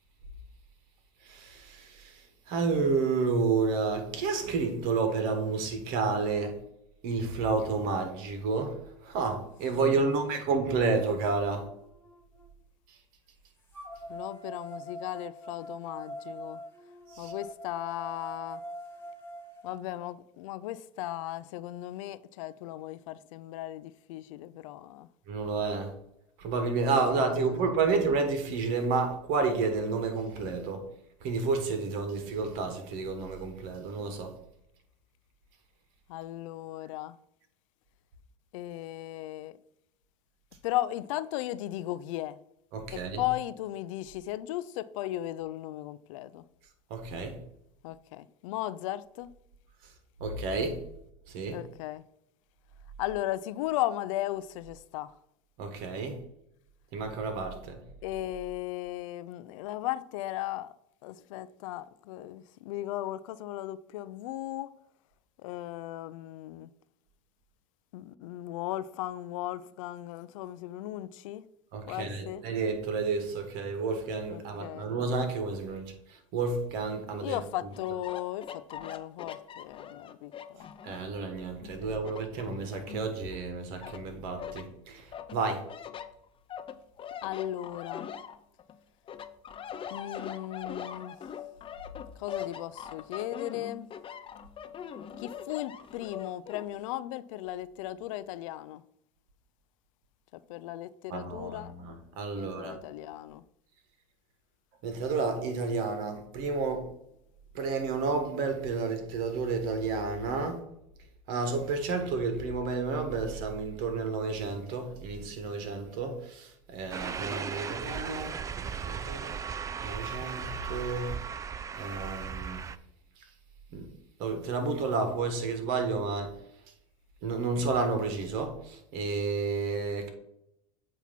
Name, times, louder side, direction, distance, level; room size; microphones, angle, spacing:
voice 1, 1.2-6.6 7.0-8.8 9.0-11.7 17.1-17.3 25.3-25.9 26.4-30.8 31.2-34.3 42.7-43.2 46.9-47.4 50.2-50.8 51.3-51.6 55.6-56.2 56.9-57.8 71.7-77.4 80.8-85.6 101.1-102.8 104.8-106.9 107.5-110.6 111.3-119.4 119.8-121.1 121.7-122.6 123.7-123.9 124.2-126.3 127.2-130.1, right 4 dB, 60° right, 1.5 m, -30 dB
voice 2, 9.8-10.4 14.1-16.6 17.2-18.6 19.6-25.1 27.0-28.0 36.1-37.2 38.5-39.6 40.6-42.4 42.9-46.4 47.8-49.3 51.5-52.0 53.0-55.1 58.0-60.7 61.0-64.7 65.4-66.7 67.9-71.4 71.9-72.4 74.3-74.9 77.2-80.7 81.8-82.4 87.2-88.1 89.9-91.2 92.2-93.9 95.2-98.8 100.5-101.7 102.4-103.4, left 14 dB, 75° left, 0.4 m, -36 dB
sound 1, 11.4-12.5 13.7-19.7, equal, 15° left, 1.9 m, -44 dB
sound 2, 77.7-81.2 81.6-83.4 83.8-84.7 85.1-88.7 89.1-96.7, left 8 dB, 30° left, 0.6 m, -42 dB
sound 3, 116.9-122.8, right 7 dB, 20° right, 0.3 m, -37 dB
8.2 x 2.9 x 5.8 m
hypercardioid pair, 90°, 17 cm